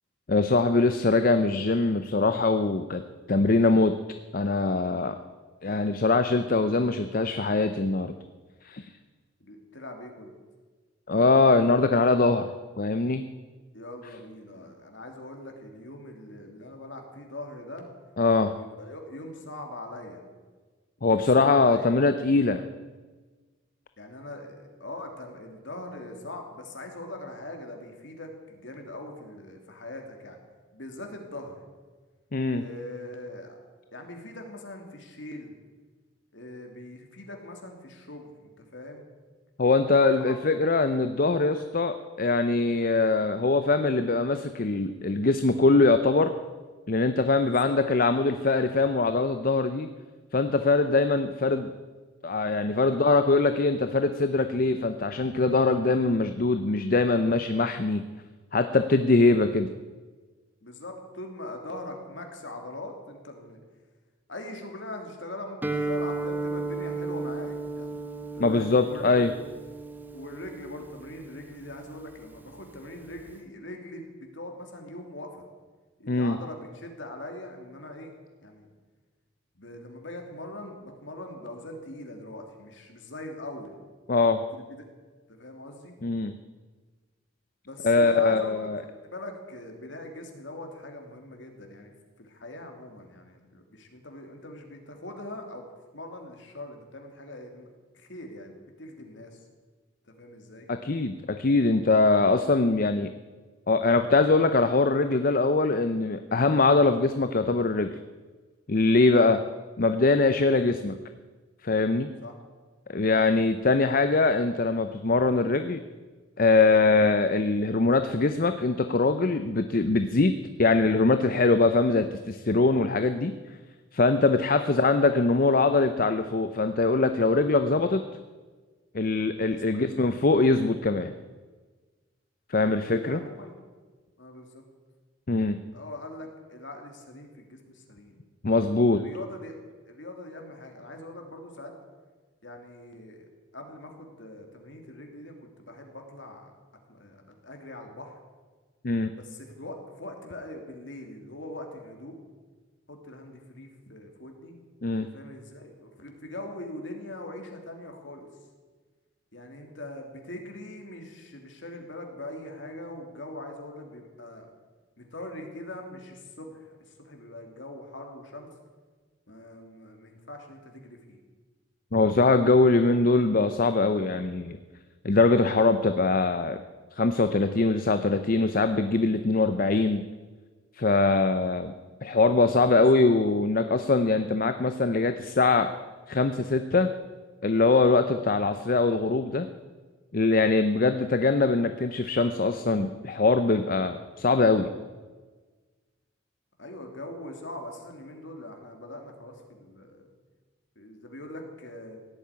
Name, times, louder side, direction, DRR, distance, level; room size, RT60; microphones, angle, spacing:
voice 1, 0.3-3.0 3.3-4.0 4.3-5.2 5.6-8.1 8.6-8.9 11.1-12.5 12.8-13.2 18.2-18.5 21.0-22.6 32.3-32.6 39.6-46.3 46.9-49.9 50.3-51.7 52.2-58.0 58.5-59.7 68.4-69.3 76.1-76.4 84.1-84.4 86.0-86.4 87.8-88.8 100.7-103.1 103.7-108.0 108.7-109.4 109.8-111.0 111.6-112.1 112.9-115.8 116.4-120.3 120.6-123.3 123.9-128.0 128.9-131.1 132.5-133.2 135.3-135.6 138.4-139.0 148.8-149.1 154.8-155.1 171.9-174.6 175.0-176.6 177.0-180.0 180.8-181.7 182.0-185.7 186.1-186.9 187.4-189.5 190.1-194.7, left 3 dB, 50° left, 10 dB, 0.7 m, -22 dB
voice 2, 9.4-10.3 13.7-17.9 18.6-20.2 21.0-21.8 24.0-30.4 30.7-31.6 32.5-33.6 33.9-35.6 36.3-39.0 40.2-40.3 47.5-47.8 52.8-53.0 60.6-63.6 64.3-68.0 68.3-69.2 70.1-75.4 76.0-78.1 78.4-78.7 79.5-83.8 84.5-84.9 85.3-85.9 87.6-95.7 95.9-97.7 97.9-99.4 100.0-100.7 110.1-110.7 112.2-112.4 112.9-113.5 129.4-129.8 132.6-133.5 134.2-134.6 135.7-138.2 138.9-141.7 142.4-146.5 146.9-148.2 149.1-152.2 152.9-154.6 155.1-158.3 159.3-164.5 165.0-168.5 169.3-171.2 182.6-183.2 196.6-200.1 200.8-202.0, left 1 dB, 75° left, 3 dB, 2.9 m, -42 dB
Guitar, 65.6-73.4, right 3 dB, 10° right, 1.0 m, -35 dB
17.0 x 8.6 x 9.7 m, 1.4 s
head